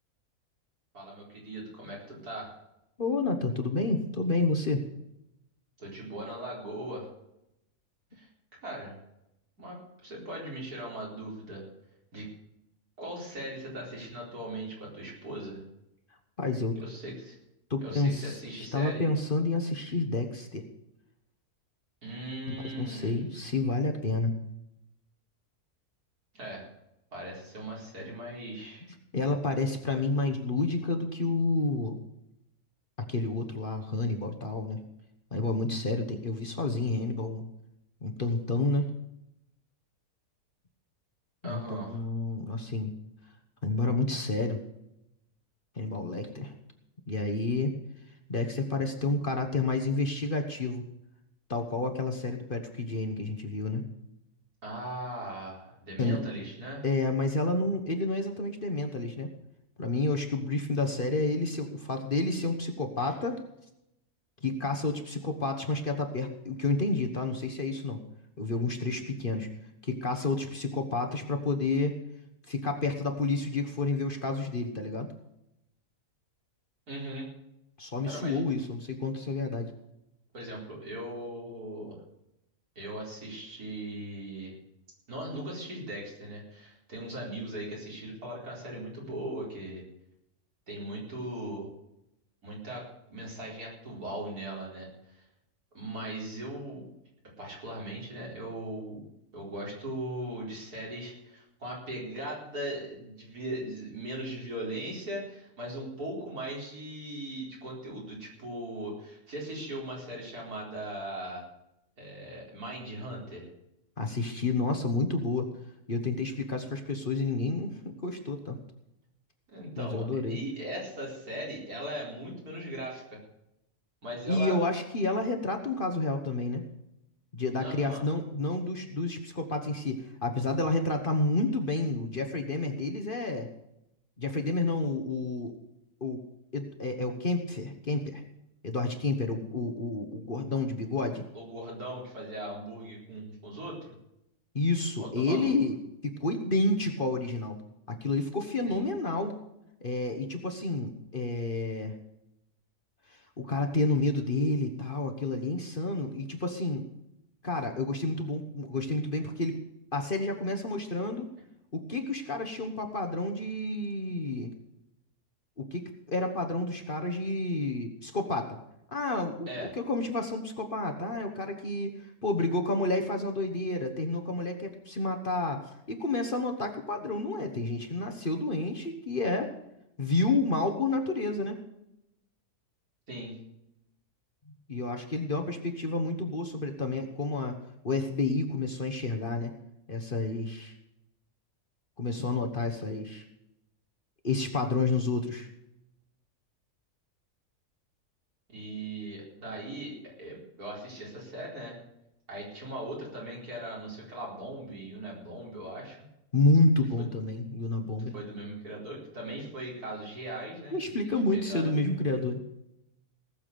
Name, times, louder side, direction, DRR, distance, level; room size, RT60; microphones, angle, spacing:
voice 1, 0.9-2.5 5.8-7.1 8.2-8.3 8.6-8.9 9.6-11.6 12.1-12.3 13.0-15.6 16.8-17.4 17.8-19.0 22.0-23.2 26.3-26.6 27.1-28.9 41.4-42.0 54.6-56.8 63.0-63.1 76.9-77.3 78.0-78.4 80.3-82.0 82.7-84.5 85.1-89.8 90.7-91.7 92.4-95.2 95.7-96.8 97.4-99.1 99.3-111.4 112.0-113.5 119.5-123.2 124.0-124.5 127.6-128.0 141.3-143.9 145.0-145.5 148.7-148.8 169.5-169.8 183.1-183.4 198.5-201.8 202.3-206.0 207.0-207.1 208.1-211.7, right 1 dB, 75° right, -3 dB, 4.9 m, -39 dB
voice 2, 3.0-4.8 16.4-16.8 17.7-20.6 22.5-24.4 29.1-32.0 33.0-34.8 35.3-37.4 38.0-38.9 41.4-42.9 43.6-44.6 45.7-46.5 47.1-47.7 48.3-50.8 51.5-53.9 56.0-56.2 56.8-59.3 59.8-63.4 64.4-68.0 68.4-69.5 69.8-72.0 72.5-75.1 77.8-79.7 114.0-115.5 115.9-118.6 119.7-120.4 124.3-126.6 127.3-133.5 134.2-135.5 136.0-136.2 136.5-138.2 138.6-141.2 144.5-145.8 146.0-147.6 147.9-149.4 149.8-152.0 153.1-156.8 157.4-159.5 159.9-161.3 161.7-164.5 165.6-168.6 168.9-179.5 180.0-181.6 184.7-187.6 187.8-189.5 189.9-190.7 192.0-193.2 194.2-195.5 206.3-208.1 210.7-212.4, left 2 dB, 35° left, 4 dB, 1.3 m, -30 dB
18.0 x 7.2 x 6.9 m, 0.84 s
omnidirectional pair, 1.6 m